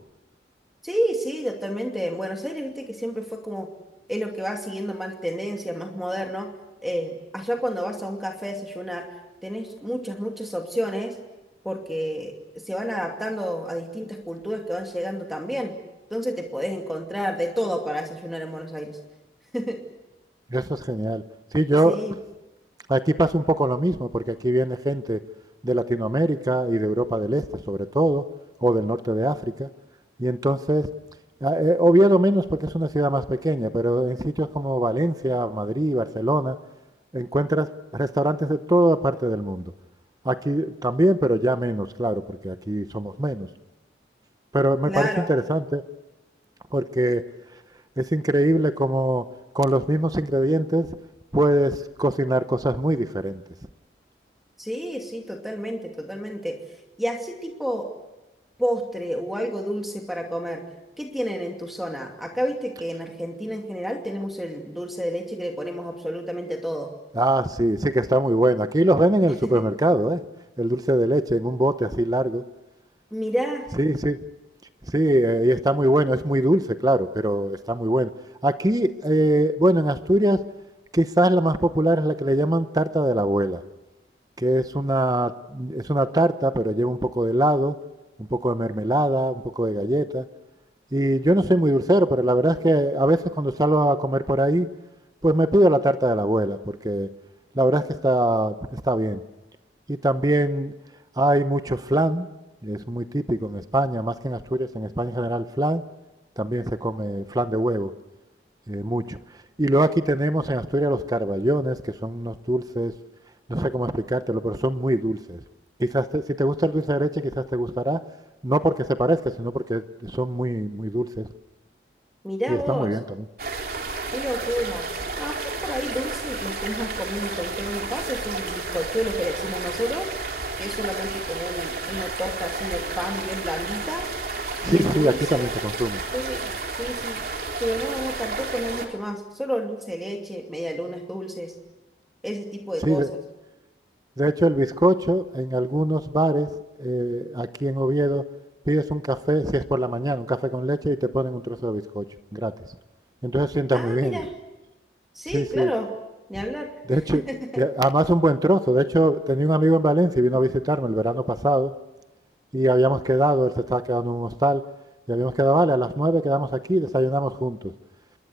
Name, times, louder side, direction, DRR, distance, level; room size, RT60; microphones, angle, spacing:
voice 1, 0.8-3.7 4.1-6.5 6.8-9.1 9.4-11.2 11.6-12.3 12.6-15.7 16.1-19.0 19.5-19.8 21.8-22.1 44.9-45.3 54.6-56.6 57.0-57.9 58.6-60.6 61.0-66.9 69.4-69.5 73.1-73.7 122.2-123.0 124.1-124.9 125.2-130.1 130.6-134.1 134.6-135.5 136.1-136.5 136.8-137.2 137.6-141.5 142.2-143.0 153.7-154.3 155.1-155.9 156.3-157.7, equal, ahead, 2 dB, 2.5 m, -30 dB
voice 2, 20.5-21.2 21.5-22.0 22.9-25.2 25.6-28.3 28.6-29.7 30.2-30.9 31.4-36.6 37.1-39.7 40.2-43.5 44.5-45.8 46.7-47.3 48.0-49.2 49.5-50.9 51.3-53.4 67.1-70.2 70.6-72.4 73.8-74.2 74.9-78.1 78.4-80.4 80.9-83.6 84.4-87.7 88.2-90.2 90.9-94.7 95.2-97.1 97.5-99.2 99.9-100.7 101.2-102.3 102.6-105.8 106.4-107.9 108.7-109.2 109.6-112.9 113.5-115.4 115.8-118.0 118.4-121.3 122.5-123.0 134.6-136.0 142.8-143.1 144.2-146.5 146.8-148.2 148.7-152.0 152.3-152.5 153.2-154.2 155.3-155.7 156.9-157.2 157.6-161.7 162.5-164.6 165.1-167.7, right 1 dB, 20° right, 11 dB, 0.9 m, -22 dB
sound 1, 123.4-138.9, right 3 dB, 55° right, 3.8 m, -31 dB
27.5 x 22.5 x 8.1 m, 1.0 s
head